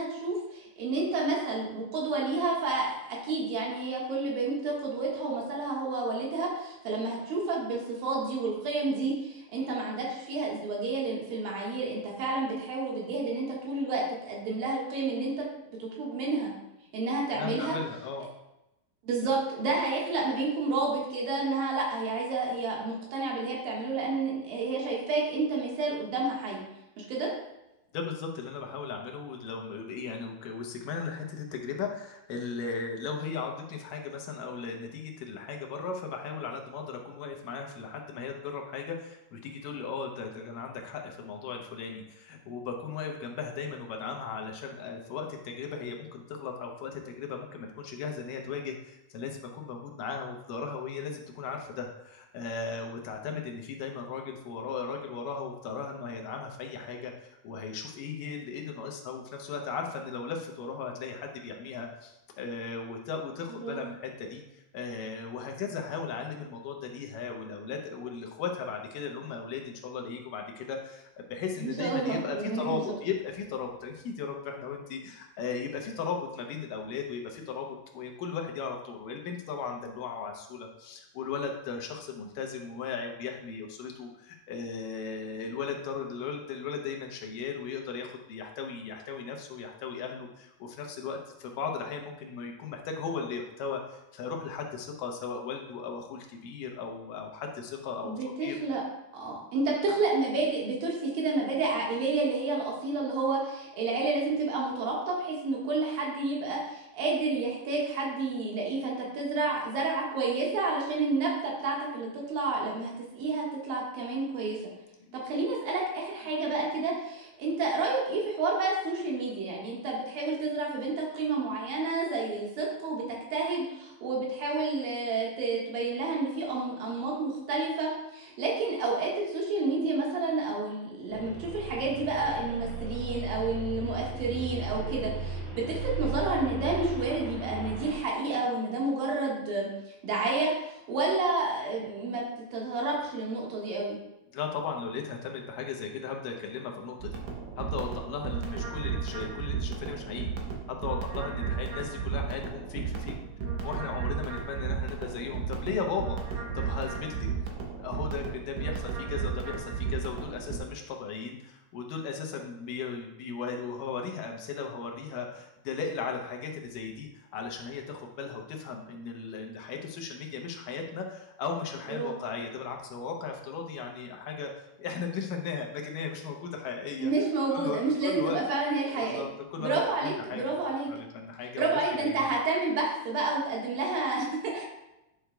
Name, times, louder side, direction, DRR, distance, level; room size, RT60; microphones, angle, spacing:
voice 1, 0.0-15.5 15.8-16.5 16.9-17.8 19.0-26.6 27.0-27.3 63.5-63.9 71.6-72.9 98.0-98.8 99.1-114.6 115.1-123.0 123.3-139.7 140.0-144.0 171.9-172.2 177.0-179.2 179.6-180.9 181.6-184.6, right 3 dB, 80° right, -2 dB, 3.3 m, -30 dB
voice 2, 17.3-18.3 27.9-77.7 77.9-98.1 98.4-98.6 115.0-115.2 144.3-147.1 147.6-150.3 150.7-153.1 153.6-157.5 157.8-177.1 177.5-178.4 178.9-180.4 180.9-182.3, left 5 dB, 75° left, 2 dB, 2.4 m, -37 dB
Exosphere Elevator, 131.1-138.0, right 3 dB, 25° right, 2.0 m, -36 dB
sound 1, 147.0-160.6, right 6 dB, 65° right, 1.9 m, -34 dB
10.0 x 6.3 x 2.3 m, 0.92 s
omnidirectional pair, 4.0 m